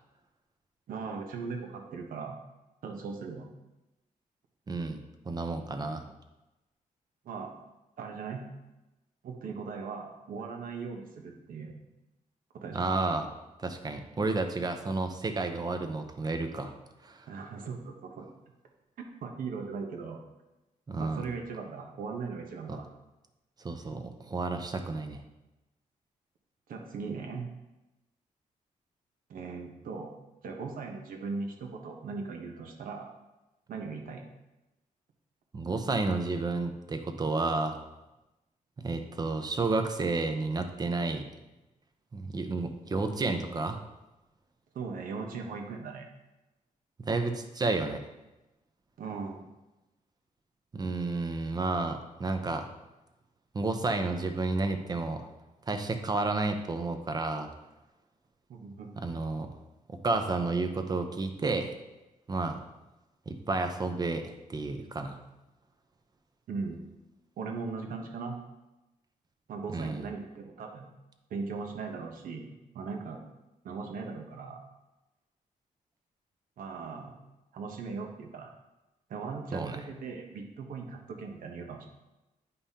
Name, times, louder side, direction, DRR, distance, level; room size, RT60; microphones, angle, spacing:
voice 1, 0.9-2.3 2.8-3.5 7.2-7.5 8.0-8.4 9.2-11.8 12.5-12.9 17.3-18.3 19.0-20.2 21.0-22.9 26.7-27.5 29.3-30.1 30.4-33.1 33.7-34.2 44.7-46.1 49.0-49.4 58.5-58.9 66.5-66.8 67.4-68.4 69.5-70.9 71.3-73.2 73.6-74.6 76.6-77.2 77.5-78.5 79.1-81.8, right 4 dB, 80° right, 2 dB, 1.0 m, -39 dB
voice 2, 4.7-6.0 12.7-13.3 13.6-16.7 17.0-17.3 20.9-21.2 22.7-22.8 23.6-25.2 35.5-37.8 38.8-41.3 42.1-43.8 47.0-48.0 50.7-52.7 53.5-55.3 55.7-57.5 59.0-59.5 59.9-61.7 62.3-62.6 63.3-65.2 69.7-70.1 79.5-79.8, right 3 dB, 30° right, 6 dB, 0.7 m, -31 dB
9.9 x 5.4 x 2.8 m, 1.0 s
wide cardioid pair, 140°, 14 cm